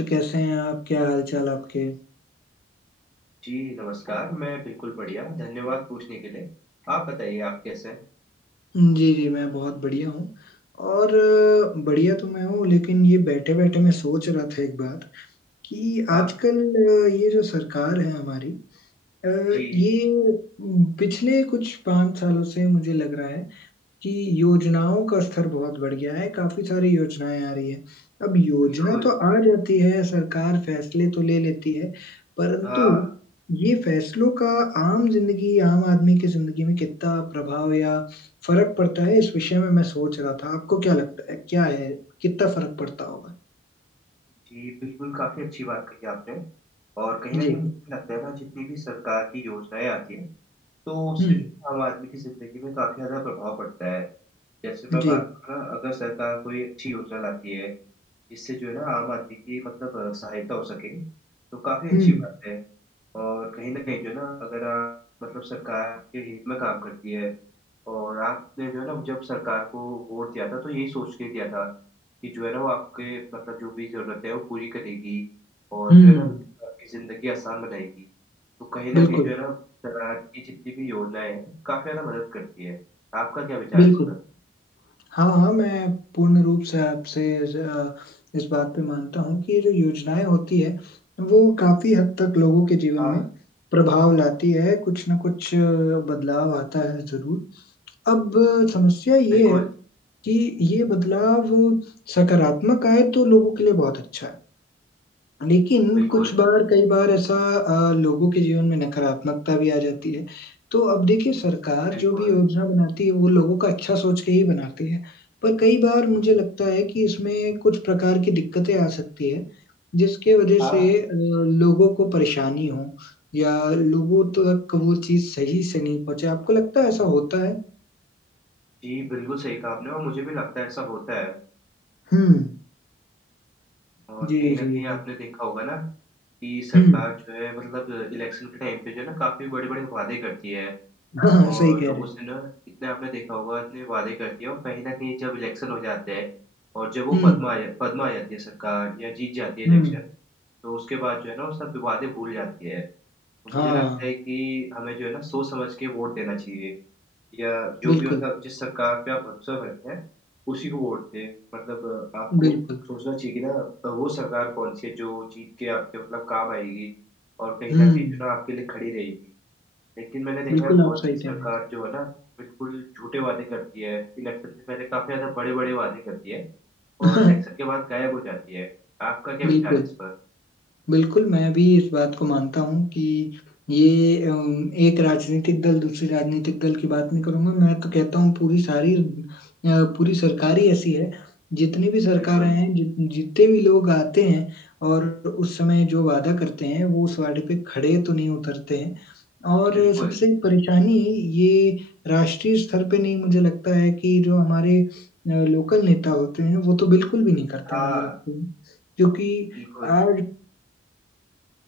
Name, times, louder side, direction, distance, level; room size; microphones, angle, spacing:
voice 1, 0.0-1.9 8.7-10.3 10.8-15.2 15.7-18.5 19.2-23.4 24.0-27.8 28.2-33.0 33.5-42.0 42.2-43.2 47.3-47.5 51.2-51.4 54.9-55.2 61.9-62.2 75.9-76.3 78.9-79.3 83.7-84.1 85.1-87.9 88.3-90.8 91.2-93.2 93.7-97.4 98.1-99.6 100.2-101.8 102.1-104.3 105.4-115.0 115.4-119.4 119.9-127.6 132.1-132.5 134.2-135.0 136.7-137.0 141.1-142.1 147.1-147.4 149.6-150.0 153.5-154.0 157.8-158.2 162.3-162.8 167.7-168.2 170.5-171.5 177.0-177.4 179.4-179.8 180.9-183.3 183.7-191.2 191.5-194.4 194.8-198.9 199.4-208.5 209.0-209.5 209.8-210.2, left 1 dB, 60° left, 0.5 m, -20 dB
voice 2, 3.4-6.4 6.9-8.0 16.1-16.3 19.5-19.8 28.6-29.1 32.6-33.1 44.5-46.4 47.0-50.2 50.9-51.2 51.6-54.0 54.6-57.7 58.3-61.0 61.6-61.9 62.4-62.6 63.1-64.9 65.2-67.3 67.9-71.7 72.2-75.2 75.7-76.2 76.6-78.0 78.7-79.5 79.8-82.7 83.1-83.9 93.0-93.2 99.3-99.7 105.9-106.4 111.9-112.4 120.6-121.0 128.8-131.4 134.1-135.8 136.4-140.7 141.4-142.5 142.8-146.2 146.7-150.0 150.6-152.8 153.4-156.7 157.4-160.0 160.5-161.3 161.6-162.5 162.9-166.9 167.4-169.1 170.0-170.9 171.3-172.1 172.4-176.4 177.0-177.3 177.6-178.7 179.0-180.1 192.2-192.5 199.7-200.2 207.7-208.1 209.5-209.9, equal, ahead, 0.8 m, -30 dB
3.8 x 2.8 x 3.1 m
head